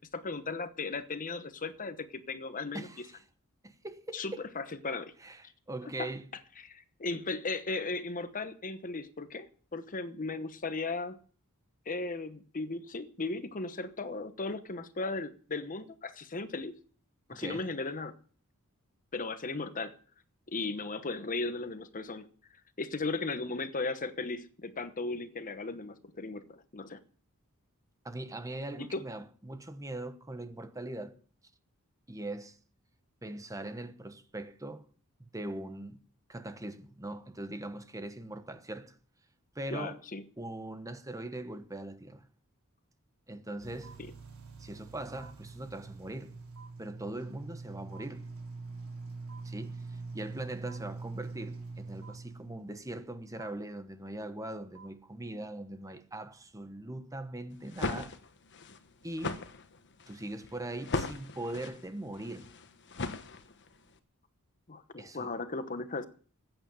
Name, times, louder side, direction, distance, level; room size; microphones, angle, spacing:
voice 1, 0.1-2.9 4.1-5.1 6.0-6.1 6.6-11.2 11.9-16.7 17.3-18.1 19.1-19.9 20.5-22.3 22.8-27.0 28.8-29.0 39.7-40.2 44.0-44.1 64.7-66.1, left 3 dB, 40° left, 1.0 m, -36 dB
voice 2, 2.7-3.2 3.6-4.4 5.2-6.3 17.3-17.6 28.0-31.2 32.1-32.6 33.2-34.8 35.3-36.0 36.3-38.9 39.5-40.0 40.4-42.2 43.3-43.9 44.6-46.3 46.8-48.3 49.4-58.2 59.0-59.4 60.1-62.5 65.0-65.3, right 1 dB, 15° right, 1.1 m, -41 dB
sound 1, 43.6-52.7 53.4-53.5 54.7-54.9, right 3 dB, 70° right, 3.5 m, -44 dB
sound 2, 57.5-63.8, left 3 dB, 55° left, 1.3 m, -38 dB
15.0 x 9.0 x 7.5 m
head